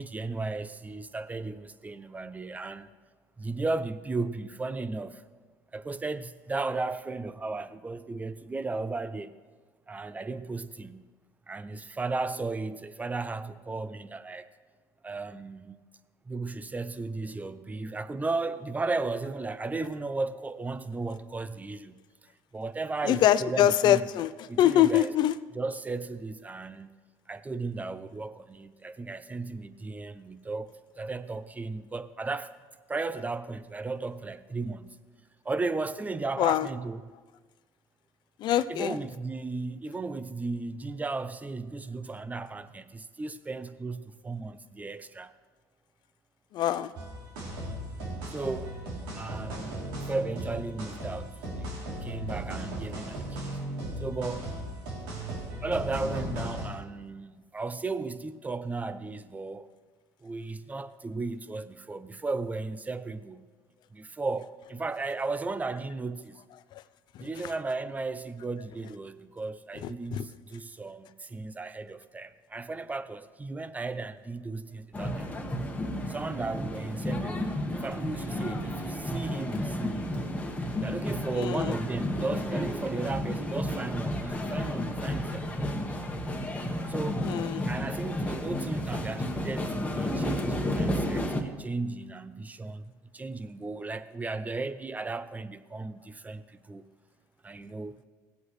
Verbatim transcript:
to N Y S C, started even staying over there. And the day of the P O P, funny enough, I posted that other friend of ours because they were together over there, and I didn't post him. And his father saw it. His father had to call me that like, um, people should settle this your beef. I could not. The father was even like, I don't even know what co- want to know what caused the issue, but whatever You is the guys should problem just between settle. between you guys, just settle this. And I told him that I would work on it. I think I sent him a D M. We talked, started talking. But at that, prior to that point, we had not talked for like three months. Although he was still in the apartment, Wow. though, even Okay. with the even with the ginger of saying he's going to look for another apartment, he still spent close to four months there extra. Wow. So um, before eventually moved out, he came back and gave me my keys. So, but all of that went down, and I'll say we still talk nowadays, but we it's not the way it was before. Before we were inseparable. Before, in fact, I, I was the one that didn't notice. The reason why my N Y S C got delayed was because I didn't do some things ahead of time. And funny part was he went ahead and did those things without telling me. Someone that we were inseparable. In fact, people used to say it, if you see him, you see me. If you're looking for one of them, just if you're looking for the other person, just find one. If you find one, you find yourself. So, and I think the whole thing can be attributed to a change in mindset, a change in ambition, a change in goal. Like we are already at that point become different people, and you know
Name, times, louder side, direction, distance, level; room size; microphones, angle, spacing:
voice 1, 0.0-2.9 3.4-5.2 5.7-9.3 9.9-11.1 11.5-14.5 15.0-15.8 16.3-22.0 22.5-24.0 24.5-25.1 25.5-26.9 27.3-32.5 32.9-35.0 35.4-37.0 38.7-45.3 48.3-48.7 49.1-53.7 54.0-54.5 55.6-59.7 60.2-63.5 63.9-66.4 67.2-75.5 76.1-80.1 80.8-85.7 86.9-87.3 87.7-96.8 97.4-98.0, right 3 dB, 15° right, 0.6 m, -35 dB
voice 2, 23.0-25.3 36.4-36.7 38.4-39.0 46.5-46.9 66.7-66.8 67.1-67.5 69.8-70.3 81.3-81.7 87.2-87.7, left 12 dB, 55° left, 0.5 m, -25 dB
sound 1, 47.0-56.7, right 1 dB, 75° right, 3.1 m, -37 dB
sound 2, 74.9-91.4, left 1 dB, 15° left, 1.4 m, -32 dB
17.5 x 8.1 x 3.2 m
supercardioid pair, 85°, 9 cm